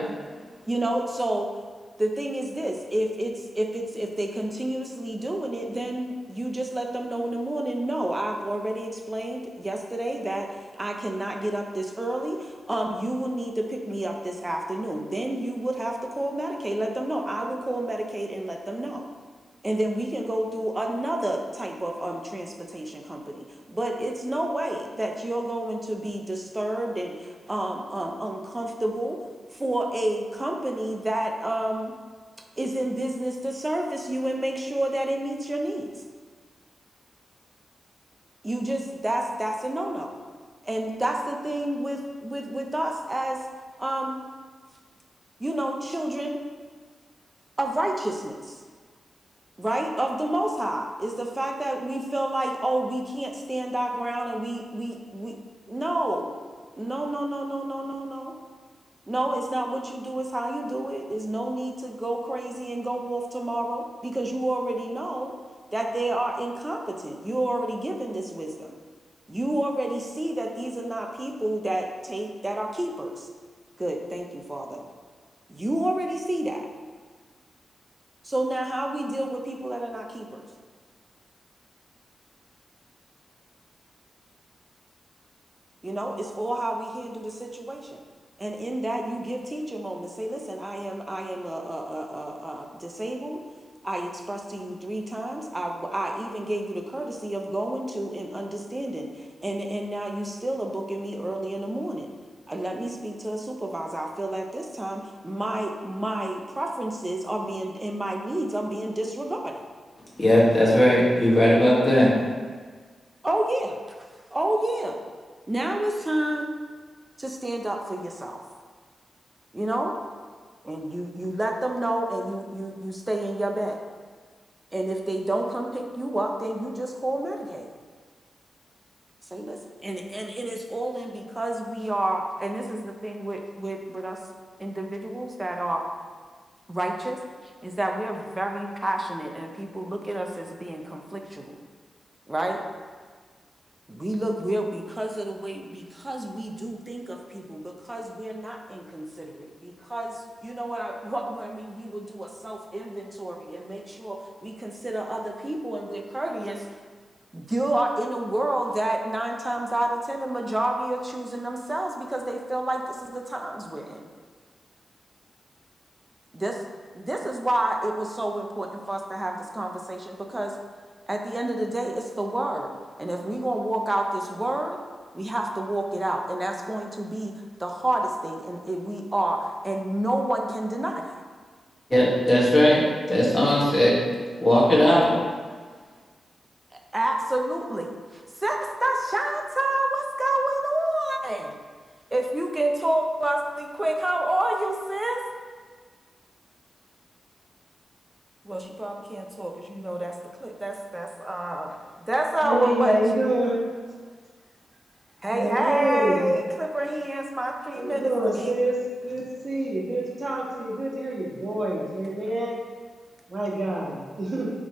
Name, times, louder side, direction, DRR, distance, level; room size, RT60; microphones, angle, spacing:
voice 1, 0.6-1.5 2.0-10.5 10.8-19.0 19.6-29.2 29.5-31.9 32.6-35.9 38.4-40.2 40.6-43.4 43.8-44.2 45.4-46.4 47.6-48.6 49.6-55.3 55.7-56.3 56.8-58.3 59.1-65.3 65.7-68.7 69.3-73.3 73.8-74.8 75.5-76.7 78.2-80.4 85.8-88.0 88.4-93.4 93.8-102.1 102.5-109.6 113.2-113.8 114.3-115.0 115.5-116.5 117.2-118.4 119.5-119.9 120.6-123.8 124.7-127.7 129.3-134.2 134.6-135.9 136.7-137.2 137.6-141.5 142.3-142.6 143.9-156.6 157.3-164.1 166.3-166.6 166.9-170.5 171.1-172.7 173.0-174.8 175.1-177.3 177.6-181.2 186.7-191.6 192.1-195.2 198.4-201.8 202.1-203.0 205.2-208.5, right 1 dB, 20° right, 2 dB, 0.7 m, -29 dB
voice 2, 110.2-112.2 181.9-182.8 183.1-184.0 184.4-185.2, left 1 dB, 20° left, -6 dB, 1.9 m, -18 dB
voice 3, 202.4-203.7 205.3-206.3 207.7-208.7 209.0-212.6 213.3-214.5, right 1 dB, 45° right, -4 dB, 1.5 m, -26 dB
10.0 x 3.6 x 3.2 m, 1.5 s
wide cardioid pair, 115°, 0 cm